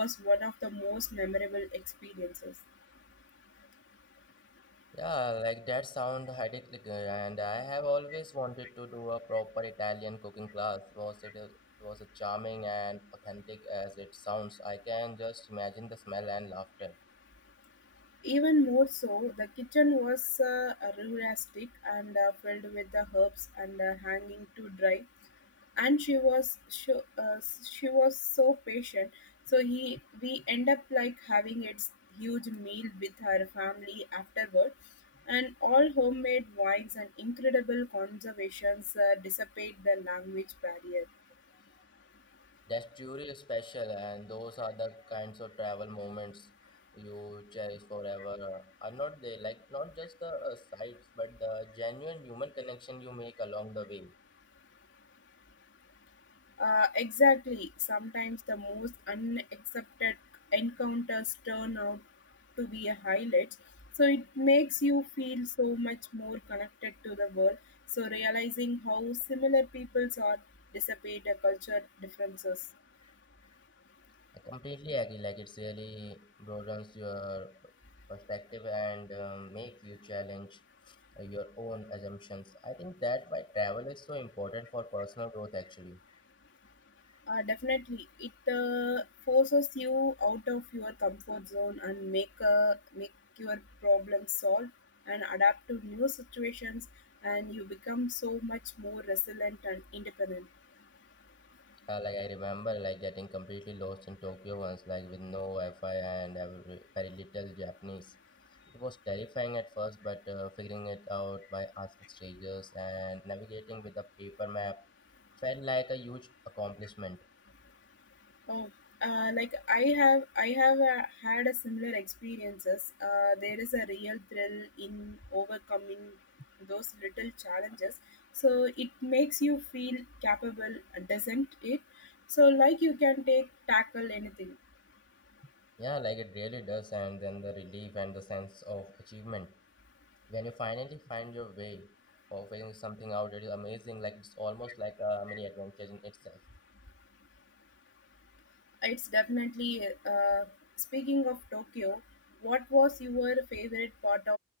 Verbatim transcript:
was one of the most memorable experiences. Yeah, like that sound idyllic, and I have always wanted to do a proper Italian cooking class. Was it a, was it charming and authentic as it sounds? I can just imagine the smell and laughter. Even more so, the kitchen was uh, rustic and uh, filled with the herbs and uh, hanging to dry. And she was so, uh, she was so patient. So he we end up like having its huge meal with her family afterward, and all homemade wines and incredible conservations uh, dissipate the language barrier. That's truly special, and those are the kinds of travel moments you cherish forever. Are not they? Like not just the uh, sights, but the genuine human connection you make along the way. Uh, exactly. Sometimes the most unaccepted encounters turn out to be a highlight. So it makes you feel so much more connected to the world. So realizing how similar peoples are dissipate the culture differences. I completely agree. Like it's really broadens your perspective and um, makes you challenge uh, your own assumptions. I think that why travel is so important for personal growth. Actually, Uh, definitely, it uh, forces you out of your comfort zone and make uh, make your problem solve and adapt to new situations, and you become so much more resilient and independent. uh, like I remember like getting completely lost in Tokyo once, like with no Wi-Fi and every, very little Japanese. It was terrifying at first, but uh, figuring it out by asking strangers and navigating with a paper map felt like a huge accomplishment. Oh, uh, like I have, I have uh, had a similar experiences. Uh, there is a real thrill in overcoming those little challenges. So it makes you feel capable, uh, doesn't it? So like you can take tackle anything. Yeah, like it really does, and then the relief and the sense of achievement when you finally find your way or figuring something out, it is amazing. Like it's almost like a mini adventure in itself. It's definitely. Uh, speaking of Tokyo, what was your favorite part of?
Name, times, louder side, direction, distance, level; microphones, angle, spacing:
voice 1, 0.0-2.5 18.2-25.0 25.8-29.1 29.5-31.8 32.2-34.7 35.3-41.0 56.6-59.4 59.7-60.2 60.5-62.0 62.6-63.5 64.0-67.6 68.0-70.4 70.9-72.6 87.3-93.1 93.4-94.7 95.1-96.8 97.2-100.5 118.5-118.7 119.0-126.1 126.7-127.9 128.4-131.8 132.4-134.5 145.3-145.4 148.8-150.5 150.9-152.0 152.4-154.4, left 3 dB, 75° left, 3.7 m, -30 dB
voice 2, 4.9-16.9 42.7-46.5 46.9-54.1 73.0-73.1 74.3-77.7 78.1-80.6 80.9-86.2 101.9-108.2 108.7-114.8 115.4-117.2 135.8-139.6 140.3-141.9 142.3-146.4, left 1 dB, 25° left, 6.7 m, -38 dB
head